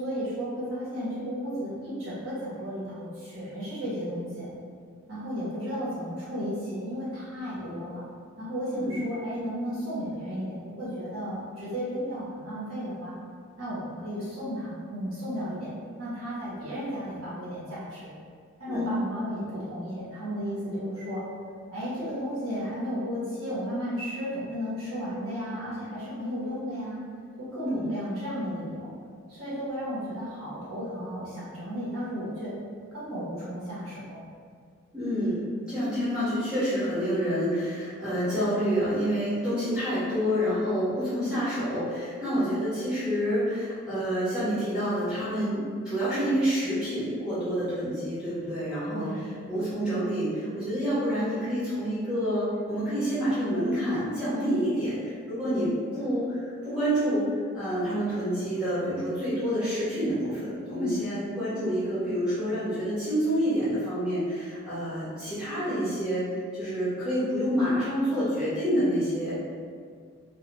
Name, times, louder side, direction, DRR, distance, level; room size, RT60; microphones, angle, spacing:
voice 1, 0.0-4.5 5.1-8.0 8.4-13.1 13.6-15.7 16.0-18.1 18.6-21.2 21.7-27.0 27.4-28.9 29.3-32.5 32.9-34.3 48.9-49.3 54.3-54.6 60.7-61.0, equal, 80° right, -9 dB, 1.0 m, -34 dB
voice 2, 34.9-45.6 45.8-49.1 49.5-57.3 57.5-69.3, equal, 5° right, -14 dB, 1.0 m, -28 dB
2.3 x 2.2 x 2.9 m, 2.1 s
head